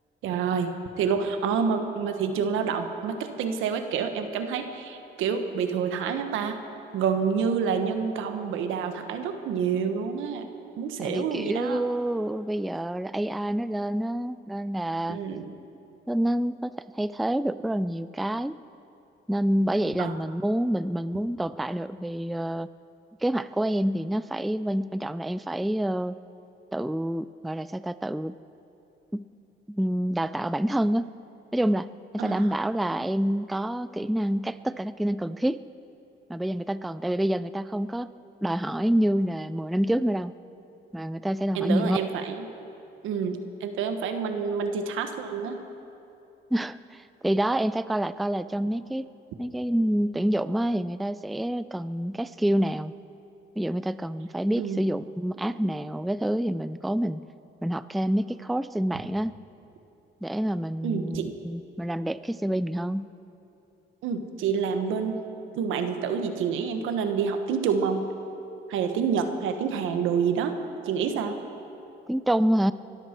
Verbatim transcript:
Trời ơi, thiệt luôn. Ờ, mà mà thị trường lao động, marketing sale ấy, kiểu em cảm thấy kiểu bị thừa thãi á ta. Gần như là nhân công bị đào thải rất nhiều luôn á. Muốn Tại xỉu vì luôn vậy kiểu đó. bây giờ là a i nó lên á, nên là Ừ. nó, nó có thể thay thế được rất là nhiều cái, nên bởi vậy là mình Ờ. muốn mình mình muốn tồn tại được thì ờ, kế hoạch của em thì nó phải quan, quan trọng là em phải ờ, tự, gọi là sao ta, tự ừm, đào tạo bản thân á. Nói chung là em phải đảm bảo À. là em có kỹ năng, các tất cả các kỹ năng cần thiết mà bây giờ người ta cần, tại vì bây giờ người ta không có đòi hỏi như là mười năm trước nữa đâu, mà người ta sẽ đòi Em hỏi tưởng nhiều là hơn. em phải ừ, em tưởng em phải multi- multitask luôn á. Thì đó em phải coi lại, coi là trong mấy cái mấy cái tuyển dụng á thì người ta sẽ cần các skill nào, ví dụ người ta cần phải biết sử Ừ. dụng app nào cái thứ, thì mình cố mình mình học thêm mấy cái course trên mạng á để mà mình Ừ. Chị mình làm đẹp cái xê vê mình hơn. ừ, chị làm bên thương mại điện tử gì, chị nghĩ em có nên đi học tiếng Trung không? Hay là tiếng Nhật hay là tiếng Hàn đồ gì đó? Chị nghĩ sao? Tiếng Trung hả?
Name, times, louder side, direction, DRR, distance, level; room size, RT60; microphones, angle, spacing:
voice 1, 0.2-6.6 6.9-10.5 10.8-11.8 15.1-15.6 20.0-20.2 32.2-32.5 41.5-42.4 43.0-45.6 54.6-54.9 60.8-61.3 64.0-65.2 65.6-68.1 68.7-70.5 70.8-71.4, right 6 dB, 90° right, 7 dB, 1.3 m, -28 dB
voice 2, 11.0-15.2 16.1-18.6 19.3-22.7 23.2-26.2 26.7-28.3 29.1-29.2 29.7-31.1 31.5-35.6 36.3-38.1 38.4-40.3 40.9-42.0 46.5-49.1 49.4-52.9 53.6-57.2 57.6-59.3 60.2-63.1 72.1-72.7, right 1 dB, ahead, 14 dB, 0.3 m, -27 dB
24.0 x 13.5 x 4.5 m, 2.9 s
cardioid pair, 90°, 20 cm